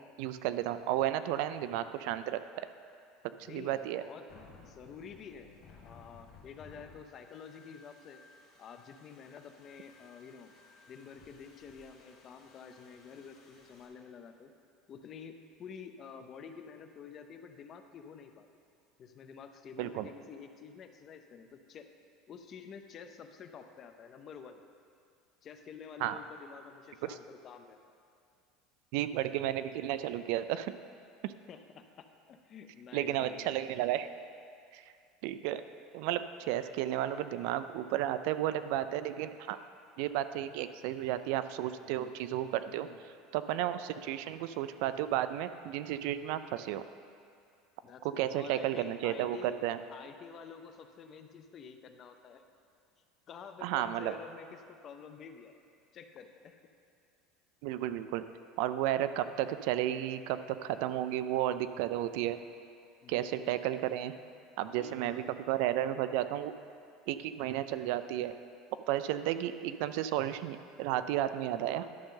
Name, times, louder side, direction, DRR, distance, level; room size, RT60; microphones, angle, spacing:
voice 1, 0.2-2.7 3.5-4.0 19.8-20.1 26.0-26.2 27.0-27.2 28.9-30.7 31.2-31.3 32.9-34.1 34.7-34.8 35.2-35.6 35.9-39.6 40.0-42.9 43.3-46.8 48.2-49.8 53.6-54.1 57.6-58.2 58.6-62.4 63.1-64.2 64.6-66.5 67.1-68.3 68.9-71.9, right 12 dB, 60° right, 12 dB, 0.3 m, -33 dB
voice 2, 3.4-4.2 4.6-5.6 5.8-8.2 8.6-10.5 10.9-14.5 14.9-18.5 19.0-21.9 22.3-24.6 25.4-27.9 31.5-33.6 42.7-43.0 47.8-49.6 49.9-52.4 53.3-55.6 55.9-56.6 63.0-63.6 64.7-65.5, left 6 dB, 30° left, 7 dB, 0.4 m, -49 dB
sound 1, 4.3-13.9, left 4 dB, 50° left, 1.7 m, -58 dB
11.5 x 6.4 x 3.8 m, 2.3 s
cardioid pair, 175°, 0 cm